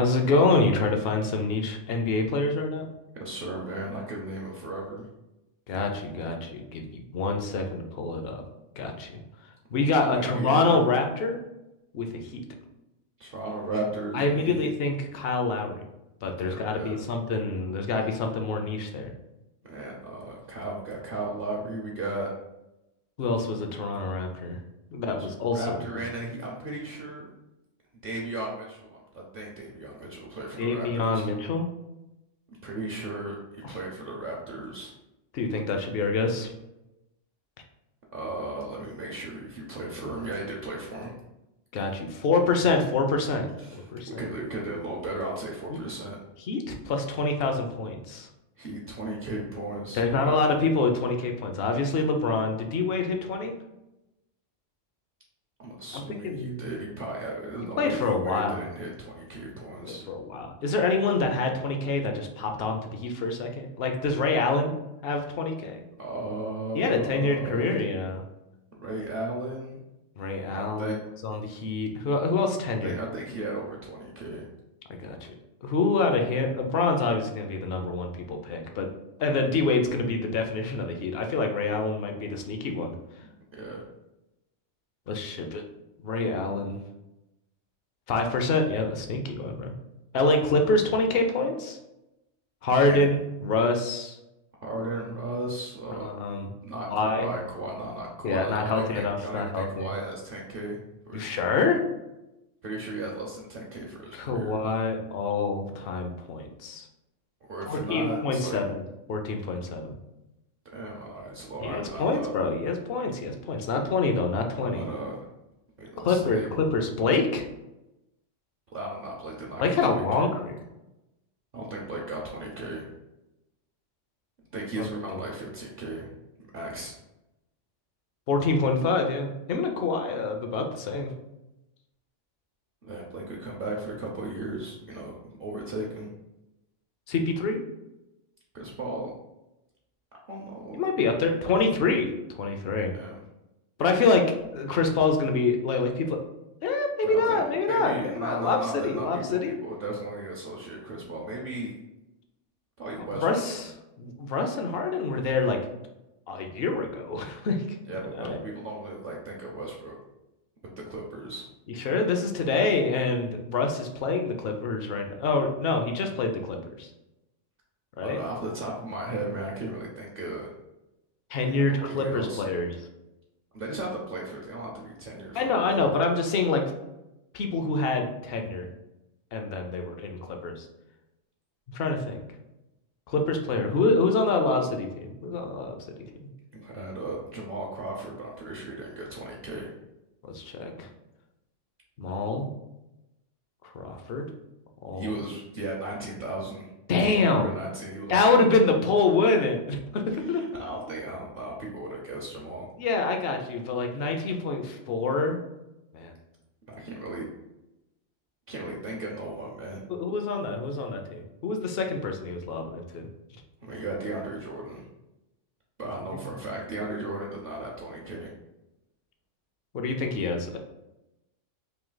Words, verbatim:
How's it going? You trying to find some niche N B A players right now? Yes, sir, man. I could name it forever. Got you, got you. Give me one second to pull it up. Got you. We got a Toronto Raptor with a Heat. Toronto Raptors. I immediately think Kyle Lowry, but there's got to be something. There's got to be something more niche there. Man, uh, Kyle got Kyle Lowry. We got. Who else was a Toronto Raptor? That was also. Raptor, and I'm pretty sure Davion Mitchell. I think Davion Mitchell played for Davion the Raptors. Davion Mitchell? I'm pretty sure he played for the Raptors. Do you think that should be our guess? Uh, let me make sure if you played for him. Yeah, he did play for him. Got you. four percent, four percent. four percent. Could, could do a little better. I'll take four percent. Heat plus twenty thousand points. Heat, twenty K points. There's not a lot of people with twenty K points. Obviously, LeBron. Did D-Wade hit twenty? I'm assuming I'm he did. He probably had it. He played for a while. Didn't hit twenty K points. For a while. Is there anyone that had twenty K that just popped onto the Heat for a second? Like, does Ray Allen have twenty K? Uh, he had a tenured career, you know. Ray Allen. Ray Allen was on the Heat. Who, who else tenured? I think he had over twenty K. I got you. Who out of him? LeBron's obviously going to be the number one people pick, but and then D-Wade's going to be the definition of the Heat. I feel like Ray Allen might be the sneaky one. Yeah. Let's ship it. Ray Allen. five percent? Yeah, the sneaky one, bro. L A Clippers, twenty K points? Harden, Russ. Harden, Russ. Uh, um, not Kawhi. Kawhi, not, not Kawhi. Yeah, not healthy enough. I don't think Kawhi has ten K. You sure? Pretty sure he has less than ten K for his Kawhi all-time points. fourteen point seven. fourteen point seven. Damn, he has points, bro. He has points. He has points. Not twenty, though. Not twenty. Uh, Clippers. Clippers. Blake? I don't know. Blake did not Blake had a long career. I don't think Blake got twenty K. I think he's around like fifteen K max. fourteen point five, yeah. Him and Kawhi are about the same. Man, Blake could come back for a couple of years, you know, overtake him. C P three? Chris Paul. I don't know. He might be up there. twenty-three. twenty-three. Yeah. But I feel like Chris Paul is going to be like, like people. Eh, maybe not. Maybe, maybe not. Maybe not. Lob City. Lob City. People definitely associate Chris Paul. Maybe. Probably Russ. Russ and Harden were there like a year ago. like, yeah, but uh, people don't really like think of Westbrook with the Clippers. You sure? This is today, and Russ is playing the Clippers right now. Oh no, he just played the Clippers. Right? Uh, off the top of my head, man, I can't really think of tenured Clippers else. players. They just have to play for it. They don't have to be tenured. I know, I know, but I'm just saying like people who had tenure and then they were in Clippers. I'm trying to think. Clippers player. Who who's on that Lob City team? Who's on the Lob City team? I had uh, Jamal Crawford, but I'm pretty sure he didn't get twenty K. Let's check. Jamal Crawford. Oh. He was yeah nineteen thousand. Damn. nineteen, that would have been the poll, wouldn't it? I don't think I don't know, people would have guessed Jamal. Yeah, I got you, but like nineteen point four, man. I can't really can't really think of no one, man. Who, who was on that? Who was on that team? Who was the second person he was lobbing into? I mean, you got DeAndre Jordan. But I know for a fact DeAndre Jordan did not have twenty K. What do you think he has?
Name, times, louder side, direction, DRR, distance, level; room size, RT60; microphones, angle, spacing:
voice 1, 0.0-2.9 5.7-8.4 8.8-9.1 9.7-11.4 11.9-12.1 12.3-12.4 14.1-15.8 16.2-19.1 23.2-24.6 24.9-25.8 30.6-31.7 35.3-36.5 41.7-44.2 45.7-45.8 46.5-48.3 49.9-53.5 55.9-56.7 57.8-58.6 59.8-64.7 65.0-65.8 66.7-68.2 70.2-71.0 71.2-72.9 75.0-75.2 75.6-78.9 79.2-82.9 85.1-85.6 86.0-86.8 88.1-89.7 90.1-91.8 92.6-94.2 96.0-96.5 96.9-97.3 98.2-99.9 101.1-101.8 104.1-106.9 107.7-108.8 109.1-109.9 111.6-114.8 116.0-117.4 119.6-120.5 124.8-125.2 128.3-131.1 137.1-137.6 140.7-142.1 142.4-142.9 143.8-144.2 144.5-146.2 146.6-149.6 153.2-155.6 156.3-157.6 158.2-158.4 161.8-166.9 168.0-168.2 171.3-172.7 175.3-176.6 177.3-178.7 179.3-180.7 181.7-182.2 183.1-185.7 190.3-190.9 192.0-192.5 193.7-194.3 194.8-195.1 196.9-197.5 198.1-200.4 202.8-205.4 205.9-206.1 209.9-213.1 216.1-216.2 219.7-220.6, left 3 dB, 60° left, 4 dB, 0.7 m, -26 dB
voice 2, 3.2-5.1 9.7-10.8 13.2-14.7 16.5-17.0 19.6-22.3 25.2-27.3 28.0-31.3 32.5-34.9 38.1-41.1 43.6-43.9 44.2-46.2 48.6-50.4 55.6-60.0 66.0-67.7 68.7-69.8 70.6-71.0 72.8-74.5 83.2-83.3 83.6-83.8 92.9-93.1 94.6-96.1 96.6-100.8 101.1-101.6 102.6-104.6 107.4-108.6 110.7-112.3 114.7-115.3 115.8-116.4 118.7-120.3 121.5-122.9 124.5-126.1 126.5-126.9 132.8-136.1 138.5-139.1 140.3-140.8 142.9-143.2 147.0-151.7 152.8-153.6 157.9-160.0 160.8-161.5 168.0-170.5 171.4-172.5 173.5-176.0 186.5-189.7 194.9-196.7 197.1-198.4 200.2-202.7 206.7-207.3 208.5-209.8 213.6-214.9 215.8-218.3, right 2 dB, 55° right, -2 dB, 0.8 m, -36 dB
3.2 x 2.7 x 3.8 m, 0.93 s
omnidirectional pair, 1.3 m